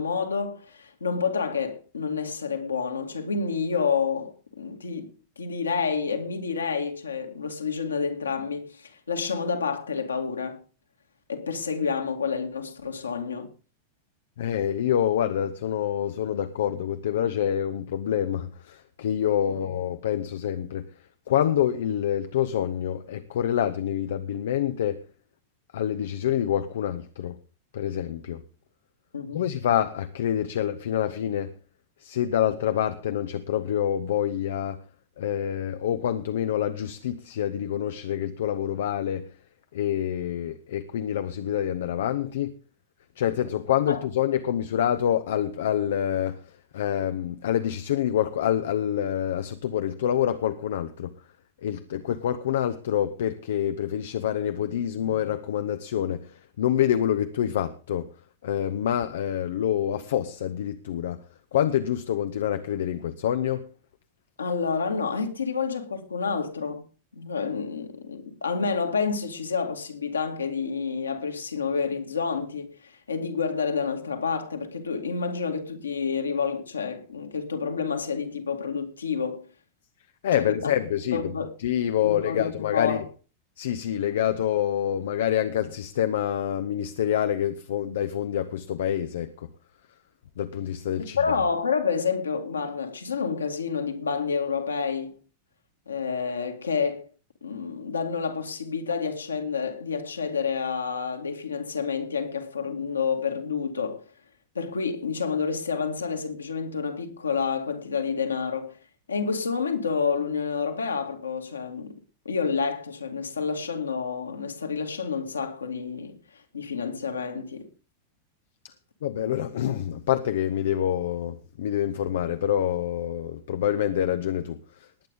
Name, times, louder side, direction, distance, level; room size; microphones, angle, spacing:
voice 1, 0.0-10.6 11.3-13.5 19.5-19.6 29.1-29.4 43.9-44.0 51.9-52.0 64.4-66.8 67.1-79.4 80.4-80.7 81.1-81.5 82.0-83.0 91.2-95.2 95.9-97.1 97.4-104.0 104.5-108.7 109.1-112.0 112.2-116.2 116.5-117.7, left 5 dB, 75° left, 2.3 m, -29 dB
voice 2, 14.4-20.9 21.3-25.0 25.7-27.4 27.7-28.4 29.3-31.6 32.0-34.8 35.2-39.3 39.7-42.6 43.2-51.1 51.6-58.1 58.4-61.2 61.5-63.7 80.2-81.3 81.6-83.0 83.6-89.5 90.4-91.3 118.6-118.7 119.0-125.1, left 10 dB, 60° left, 0.8 m, -27 dB
19.5 x 9.2 x 3.7 m
figure-of-eight pair, 90°, 0 cm